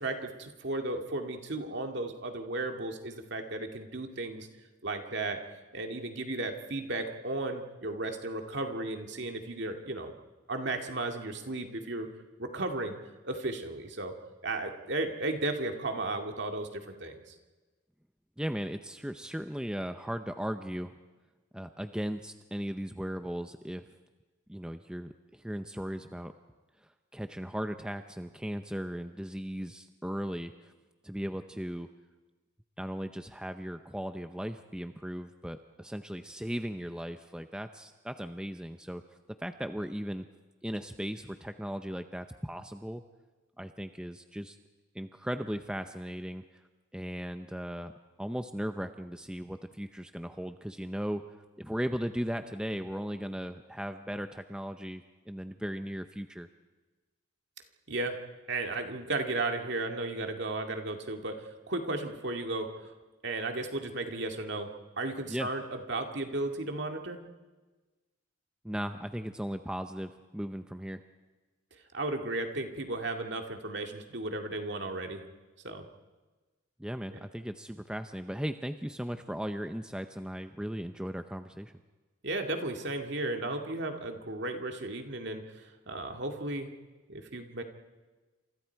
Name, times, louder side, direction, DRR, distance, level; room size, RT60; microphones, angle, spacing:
voice 1, 0.0-4.5 4.8-5.4 5.7-10.1 10.5-12.1 12.4-13.0 13.2-17.4 57.9-58.2 58.5-62.9 63.2-67.2 71.9-75.2 75.6-75.8 77.1-77.2 82.2-86.7 87.1-87.6, right 2 dB, 55° right, 4 dB, 2.3 m, -35 dB
voice 2, 18.4-21.0 21.5-23.9 24.5-26.3 26.8-30.7 31.0-31.9 32.8-39.0 39.3-40.3 40.6-43.0 43.6-44.6 44.9-46.6 46.9-47.9 48.2-56.5 65.3-65.5 68.6-71.0 76.8-81.8, equal, 5° right, 8 dB, 0.6 m, -37 dB
29.0 x 27.0 x 4.7 m, 1.3 s
head